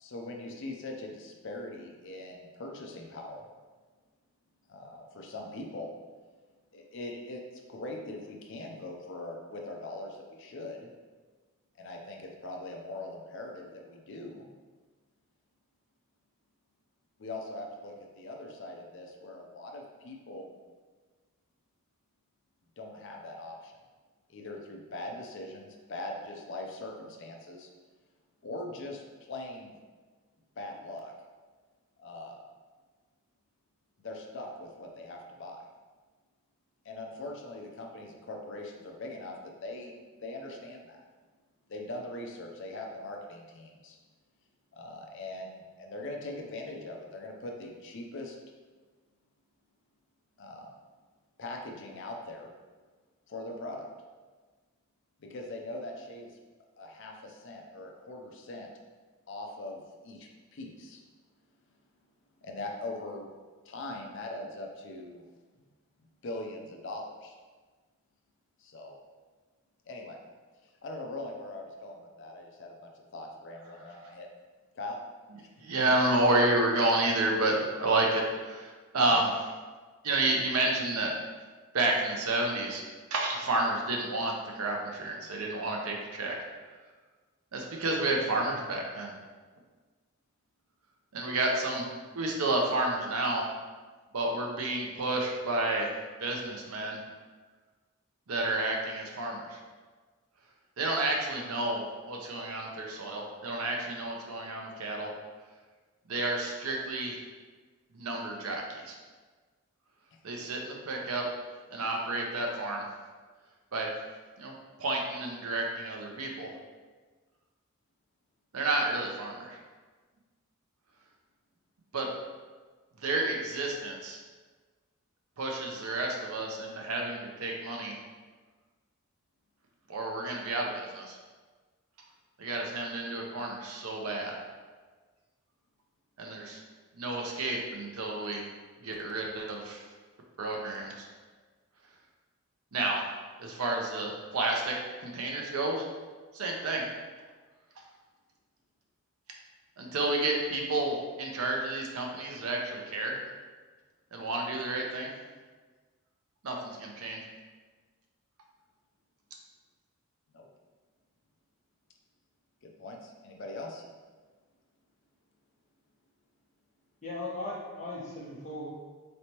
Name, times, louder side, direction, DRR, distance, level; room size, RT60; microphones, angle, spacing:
voice 1, 0.0-3.5 4.7-5.9 6.7-10.9 11.8-14.5 17.2-20.5 22.8-23.8 24.3-27.7 28.4-29.7 30.6-31.1 32.0-32.4 34.0-35.6 36.8-41.0 41.7-44.0 44.7-48.4 50.4-50.7 51.4-52.5 53.3-53.9 55.2-56.3 56.8-58.7 59.3-61.0 62.4-63.3 63.7-65.2 66.2-67.3 68.6-69.0 69.9-70.2 70.8-74.3 74.7-75.0 75.4-75.5 160.3-160.5 162.6-163.8, left 2 dB, 55° left, 1 dB, 0.5 m, -41 dB
voice 2, 75.6-79.5 80.0-81.1 81.7-82.8 83.1-86.4 87.5-89.1 91.1-91.9 92.1-93.5 94.1-95.9 96.2-97.0 98.3-99.6 100.8-105.1 106.1-107.2 107.9-109.0 110.2-111.2 111.7-112.9 113.7-113.9 114.4-114.5 114.8-116.5 118.5-119.6 121.9-122.1 123.0-124.2 125.4-127.9 129.9-131.2 132.4-134.4 136.2-136.6 137.0-138.5 138.8-139.8 140.4-141.1 142.7-143.0 143.4-144.7 145.0-145.9 146.3-146.8 149.8-153.2 154.1-155.1 156.4-157.2, right 2 dB, 85° right, 0 dB, 0.7 m, -30 dB
voice 3, 167.0-168.8, left 2 dB, 35° left, -6 dB, 1.1 m, -38 dB
4.2 x 3.3 x 2.9 m, 1.4 s
head